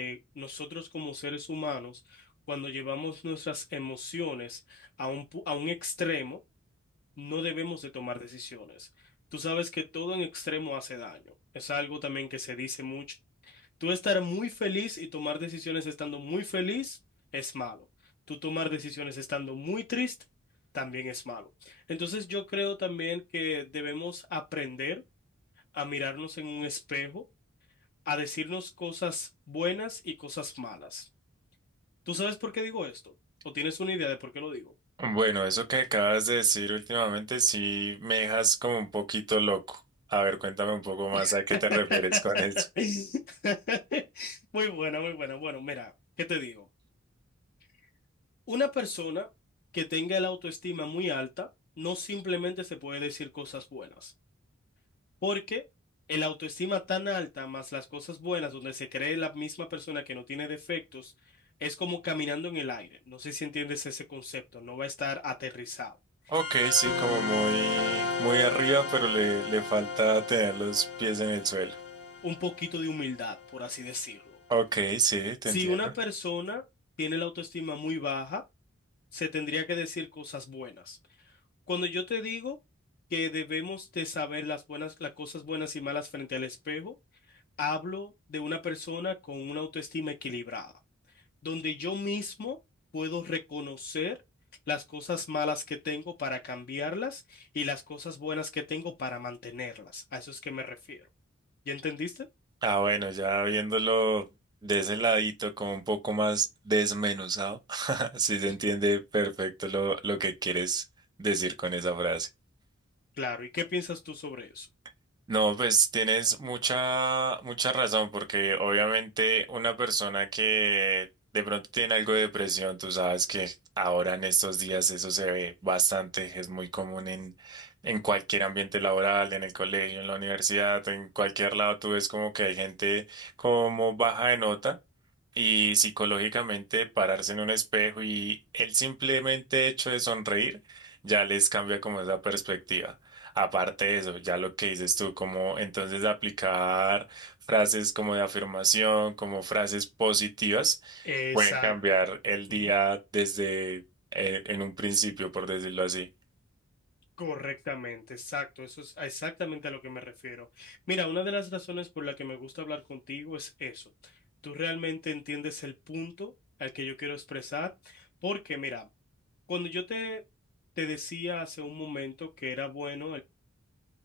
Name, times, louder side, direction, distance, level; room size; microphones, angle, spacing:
voice 1, 0.0-6.4 7.2-8.9 9.3-13.2 13.4-17.0 17.3-17.8 18.3-20.2 20.7-25.0 25.7-27.2 28.1-31.1 32.1-33.1 33.4-34.7 41.1-42.4 42.8-45.9 46.2-46.7 48.5-49.3 49.7-51.5 51.8-54.1 55.2-55.6 56.1-61.1 61.6-65.9 66.3-66.4 72.2-74.4 75.5-76.6 77.0-78.4 79.1-81.0 81.2-81.3 81.7-82.6 83.1-86.9 87.3-90.7 91.4-92.6 92.9-94.2 94.7-101.1 101.7-102.3 113.2-114.7 151.0-151.7 152.5-152.7 157.2-164.1 164.4-166.3 166.6-168.9 169.5-170.2 170.8-173.2, left 4 dB, 45° left, 0.4 m, -34 dB
voice 2, 35.0-39.8 40.1-42.5 66.3-71.8 74.5-75.8 102.6-104.3 104.6-110.8 111.2-112.3 115.3-121.1 121.3-134.8 135.4-151.1 151.3-153.8 154.1-156.1, right 3 dB, 20° right, 0.5 m, -28 dB
sound 1, 66.4-73.5, left 5 dB, 70° left, 0.7 m, -33 dB
2.7 x 2.6 x 4.1 m
head